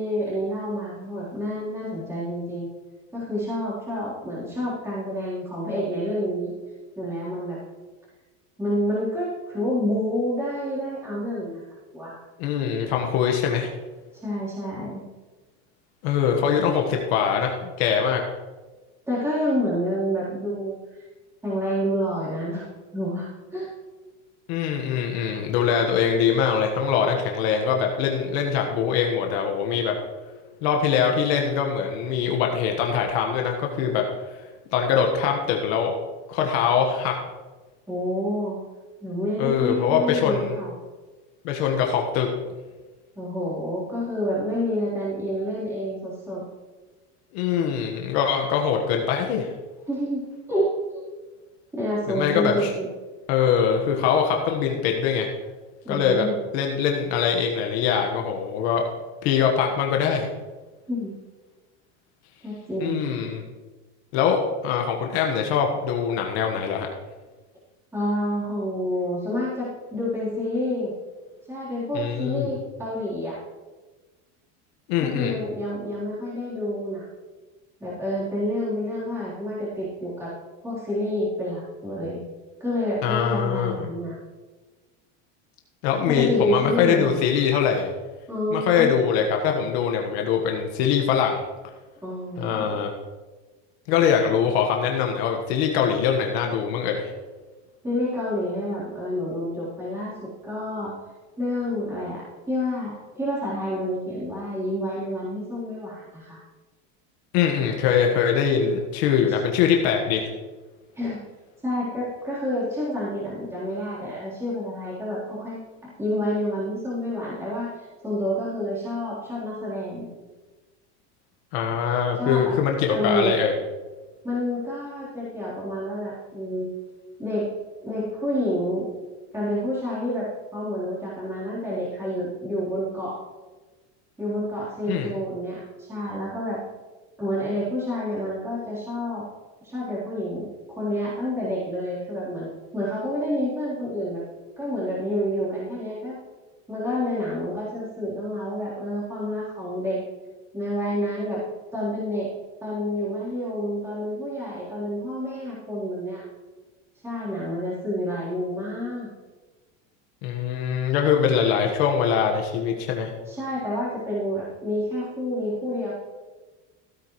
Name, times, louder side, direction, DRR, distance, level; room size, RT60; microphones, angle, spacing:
voice 1, 0.0-2.7 3.1-6.5 7.0-7.6 8.6-11.6 11.9-12.2 14.1-15.0 19.1-20.8 21.4-22.7 22.9-23.7 37.9-38.6 39.0-40.7 43.2-46.4 49.9-51.0 51.7-52.9 55.8-56.4 60.9-61.1 62.4-63.0 67.9-70.9 71.5-73.4 75.0-77.1 77.8-80.3 80.6-82.2 82.6-84.2 86.1-87.2 88.3-89.0 92.0-92.9 97.8-100.9 101.4-106.4 110.9-111.2 111.6-120.1 122.2-122.6 122.9-123.4 124.2-126.7 127.2-127.5 127.8-128.9 129.3-133.2 134.2-136.6 137.2-139.3 139.6-142.5 142.7-144.2 144.6-146.2 146.7-150.0 150.5-151.4 151.7-152.3 152.6-156.2 157.0-159.1 163.3-165.9, equal, 10° right, -8 dB, 3.8 m, -28 dB
voice 2, 12.4-13.7 16.0-18.2 24.5-29.9 30.6-34.0 34.7-35.9 36.3-37.2 39.4-40.5 41.4-42.3 47.3-49.5 52.1-52.7 53.3-55.3 55.9-56.2 56.5-58.8 59.2-60.3 62.8-63.4 64.1-66.9 71.9-72.6 74.9-75.4 83.0-83.8 85.8-87.9 88.5-91.4 92.4-92.9 93.9-97.1 107.3-110.3 121.5-123.5 134.9-135.1 160.2-163.1, left 7 dB, 70° left, 2 dB, 1.5 m, -23 dB
16.5 x 9.2 x 3.2 m, 1.3 s
supercardioid pair, 135°, 33 cm